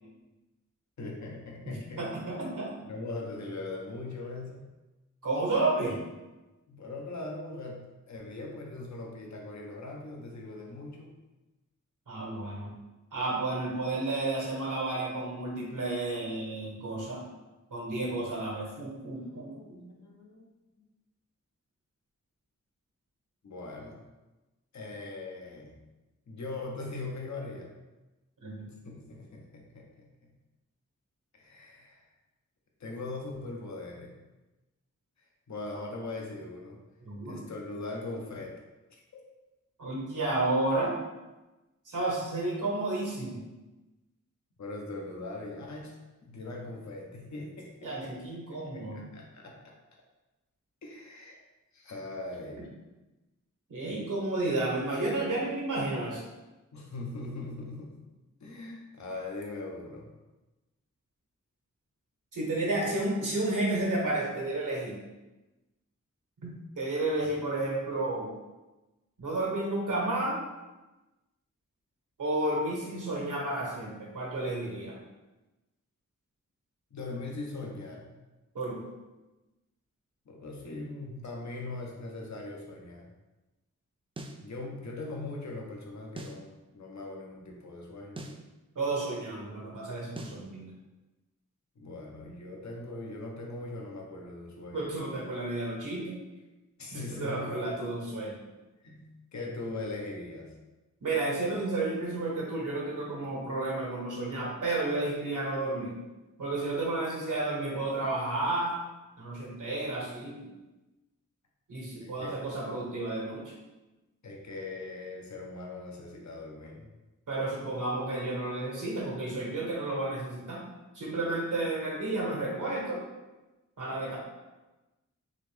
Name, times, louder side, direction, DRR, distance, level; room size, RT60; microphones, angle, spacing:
voice 1, 1.0-2.0 2.8-4.6 6.7-11.1 19.0-20.5 20.8-20.9 23.4-24.0 24.7-25.8 26.3-27.7 28.7-30.1 31.3-32.0 32.8-34.2 35.5-36.8 37.2-38.6 39.1-39.2 44.6-48.1 48.5-49.7 50.8-51.4 51.7-52.7 56.7-58.0 58.4-60.1 67.2-67.4 76.9-78.1 80.3-83.1 84.4-88.4 91.8-94.9 96.8-97.7 98.8-99.0 99.3-100.5 112.0-112.3 114.2-116.9, left 2 dB, 65° left, 0 dB, 0.9 m, -40 dB
voice 2, 1.6-2.8 5.2-6.0 12.1-12.7 13.1-17.2 17.7-19.5 28.4-28.6 37.0-37.4 39.8-41.0 41.9-43.4 47.8-49.0 53.7-56.2 62.3-65.0 66.4-66.5 66.8-68.3 69.2-70.4 72.2-75.0 78.5-78.8 88.7-90.7 94.7-96.2 96.9-98.4 101.0-106.0 106.4-108.8 109.2-110.5 111.7-113.4 117.3-120.6 120.9-123.0 123.8-124.2, right 2 dB, 80° right, -3 dB, 1.3 m, -31 dB
sound 1, 84.2-84.5 86.2-86.5 88.2-88.5 90.2-90.5, right 2 dB, 20° right, 0.4 m, -41 dB
3.9 x 3.1 x 3.3 m, 1.1 s
wide cardioid pair, 75°, 31 cm